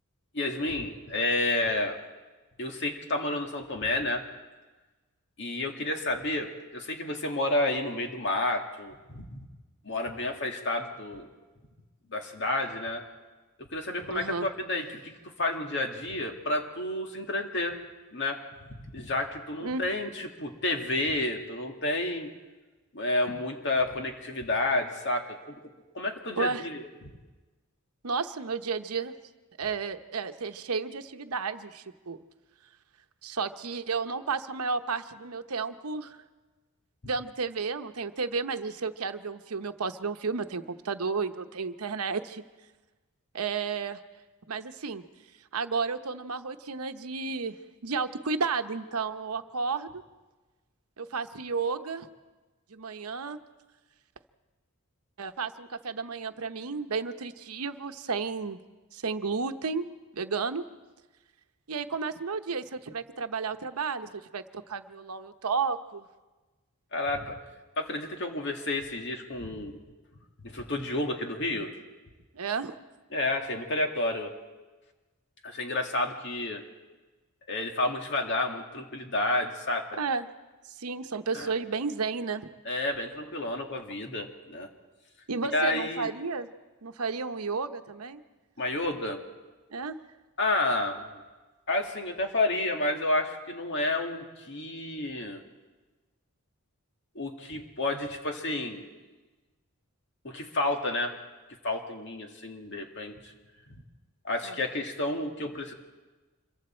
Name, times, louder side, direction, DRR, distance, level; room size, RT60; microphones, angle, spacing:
voice 1, 0.3-2.0 2.6-4.2 5.4-9.5 9.8-11.3 12.1-13.0 13.7-17.8 18.1-18.4 18.9-22.3 22.9-25.6 25.9-27.1 66.9-67.4 67.8-69.8 70.4-71.7 73.1-74.3 75.4-76.6 77.5-80.0 81.3-81.5 82.7-84.7 85.5-86.1 88.6-89.2 90.4-91.1 91.7-95.4 97.2-98.9 100.2-101.1 101.6-103.3 103.7-103.8 104.2-105.7, left 2 dB, 55° left, 3 dB, 2.0 m, -30 dB
voice 2, 14.1-14.5 19.6-19.8 26.4-26.6 28.0-29.1 29.6-32.2 33.2-36.2 37.1-42.4 43.3-44.0 44.5-45.0 45.5-47.6 47.8-50.0 51.0-52.1 52.7-53.4 55.2-58.6 58.9-59.8 60.1-60.6 61.7-66.0 72.3-72.8 80.0-80.3 80.8-82.5 85.3-86.5 86.8-88.2 89.7-90.0 104.4-104.5, right 4 dB, 85° right, 9 dB, 0.9 m, -32 dB
26.0 x 22.5 x 4.4 m, 1.2 s
head